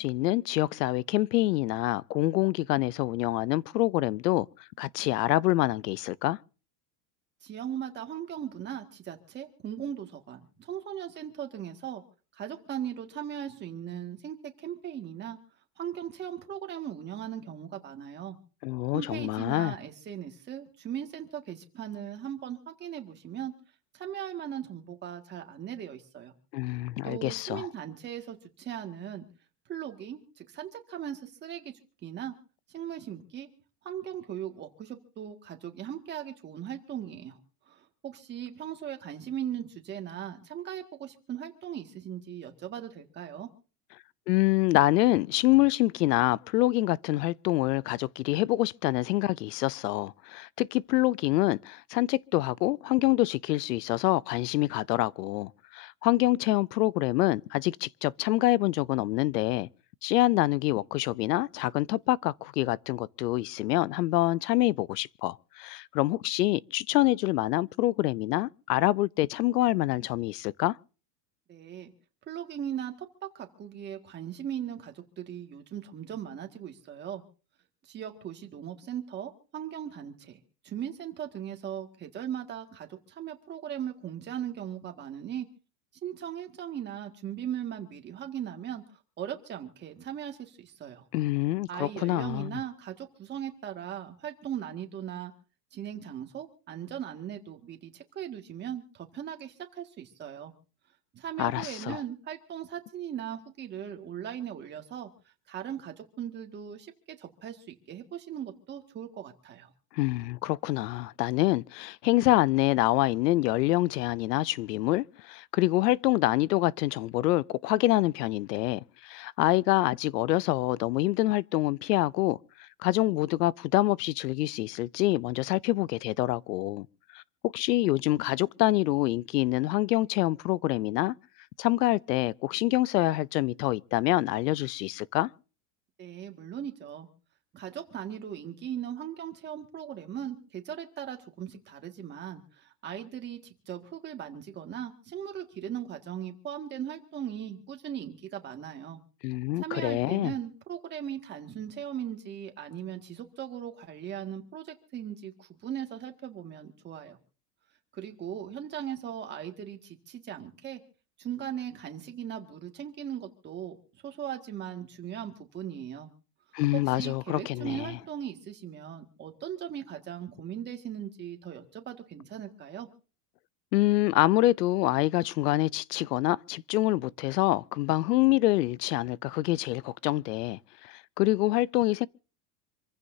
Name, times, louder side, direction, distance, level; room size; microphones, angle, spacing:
voice 1, 0.0-4.5 4.8-6.4 18.6-19.7 26.5-27.7 44.3-59.7 60.0-70.8 91.1-92.5 101.4-102.0 109.9-126.9 127.1-131.1 131.6-135.3 149.2-150.3 166.5-167.9 173.7-182.1, left 17 dB, 85° left, 0.6 m, -26 dB
voice 2, 7.4-12.0 12.3-15.4 15.8-18.4 18.9-23.5 23.9-26.3 27.0-29.2 29.7-31.7 32.0-32.3 32.7-33.5 33.8-37.4 37.7-43.5 71.5-71.9 72.3-77.2 77.8-85.5 86.0-88.8 89.2-91.1 91.7-95.3 95.7-100.5 101.1-105.1 105.5-109.7 136.0-137.1 137.5-149.0 149.5-157.2 157.9-160.8 161.2-166.1 166.7-172.9, right 10 dB, 20° right, 1.9 m, -38 dB
27.0 x 15.0 x 2.7 m
supercardioid pair, 155°, 46 cm